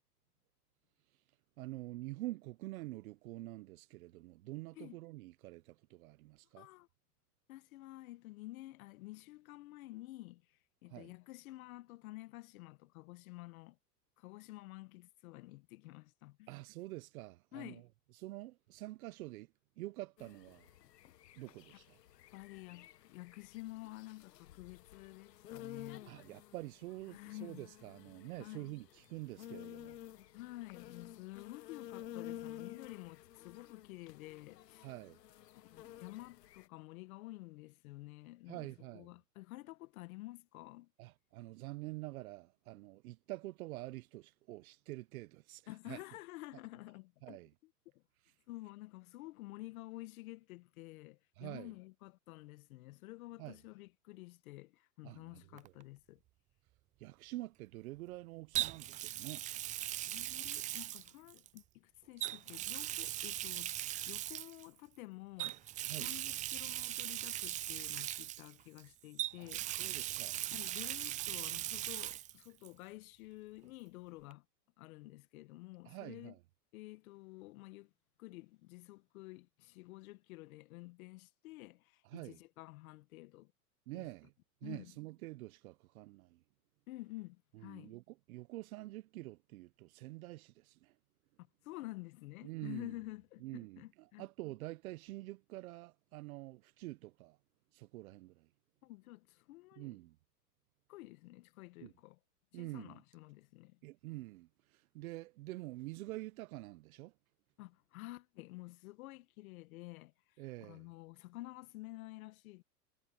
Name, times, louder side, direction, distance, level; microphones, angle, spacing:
voice 1, 1.6-6.7 10.9-11.1 16.5-17.8 18.2-19.5 19.8-20.7 21.4-22.0 26.1-30.0 34.8-35.2 38.5-39.1 41.0-46.0 47.2-47.5 51.4-51.7 53.4-53.6 55.0-55.7 57.0-59.5 65.9-66.1 69.4-70.4 75.8-76.4 82.1-82.4 83.9-84.3 84.6-86.4 87.5-90.9 92.4-92.9 93.4-93.8 94.2-97.4 97.7-98.5 99.8-100.2 101.8-101.9 102.5-103.0 103.8-107.1 110.4-110.9, right 19 dB, 60° right, 1.1 m, -47 dB
voice 2, 6.6-6.9 7.5-13.8 14.2-16.5 17.5-17.8 22.3-26.1 27.1-27.7 28.4-28.7 30.3-34.9 35.5-40.9 45.7-47.4 47.6-48.0 48.5-56.2 60.1-63.8 64.0-69.9 70.5-74.4 74.8-76.3 76.7-77.9 78.2-83.5 83.9-84.1 84.6-84.9 86.9-87.9 91.6-94.3 98.8-100.0 100.9-102.2 102.5-103.8 107.6-112.6, left 20 dB, 60° left, 1.7 m, -51 dB
sound 1, 20.2-36.7, left 12 dB, 80° left, 1.4 m, -52 dB
Water tap faucet, 55.6-55.8 58.5-61.6 62.2-64.7 65.4-68.8 69.2-72.3 72.6-72.7 74.3-74.4, right 14 dB, 15° right, 0.4 m, -39 dB
hypercardioid pair, 120°, 48 cm